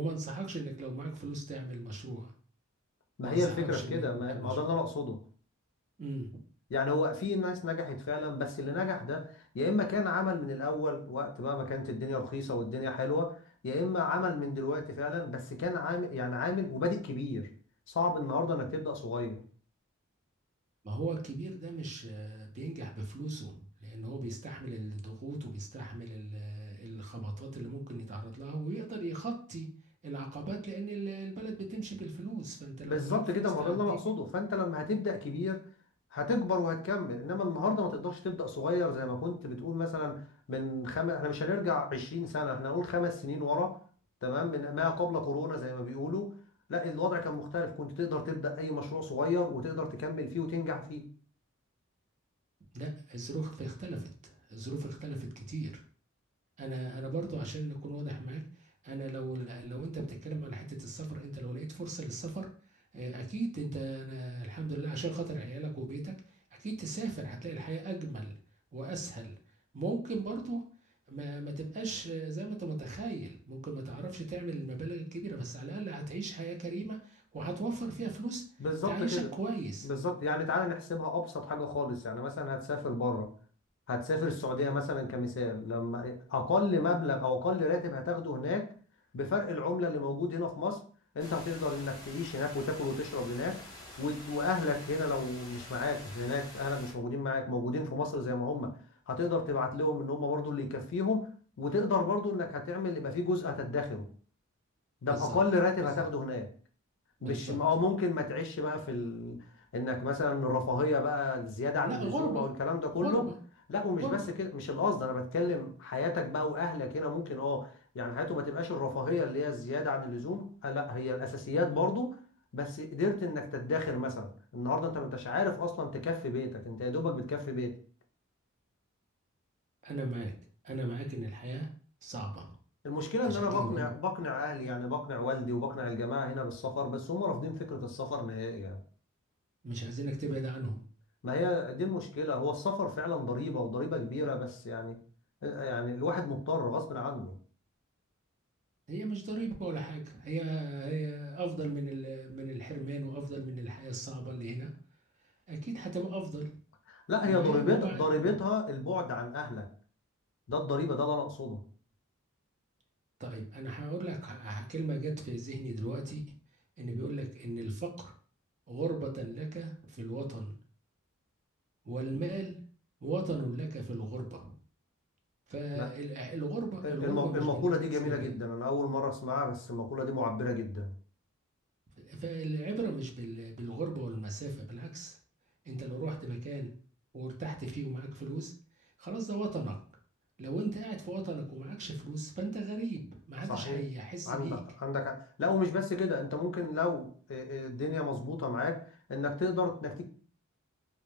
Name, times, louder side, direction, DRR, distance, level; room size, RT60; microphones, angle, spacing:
voice 1, 0.0-2.3 3.2-4.6 6.0-6.3 20.8-29.7 30.0-34.0 52.7-55.8 56.6-62.5 62.9-66.1 66.6-68.3 68.7-69.3 69.7-70.6 71.1-78.4 78.8-79.9 105.0-105.4 107.2-107.6 111.8-112.4 112.9-113.3 113.9-114.2 115.4-115.5 129.8-130.3 130.6-131.7 132.0-132.5 133.2-133.9 139.6-140.8 148.9-154.7 155.5-156.5 157.2-158.1 163.2-166.2 166.8-168.1 168.7-170.6 171.9-172.6 173.0-174.5 175.5-177.7 178.0-178.3 182.0-185.2 185.7-186.7 187.1-188.5 189.0-189.8 190.4-194.6, right 2 dB, 35° right, 3 dB, 0.4 m, -38 dB
voice 2, 3.2-5.2 6.7-9.3 9.5-13.3 13.6-17.5 17.9-19.4 32.8-35.6 36.1-40.2 40.5-43.8 44.2-46.3 46.7-51.0 78.6-79.3 79.8-83.3 83.9-88.7 89.1-90.8 91.1-93.6 94.0-98.7 99.1-101.3 101.6-104.0 105.0-106.5 107.2-109.4 109.7-113.2 113.7-117.7 117.9-122.2 122.5-127.8 132.8-138.8 141.2-145.0 145.4-147.3 157.1-159.6 160.5-161.6 175.7-175.9 176.8-180.9 193.5-193.8 194.3-198.8 199.1-200.0, left 3 dB, 65° left, 5 dB, 0.4 m, -32 dB
sound 1, 91.2-96.9, left 1 dB, 20° left, 0.7 m, -48 dB
2.1 x 2.0 x 3.0 m, 0.42 s
head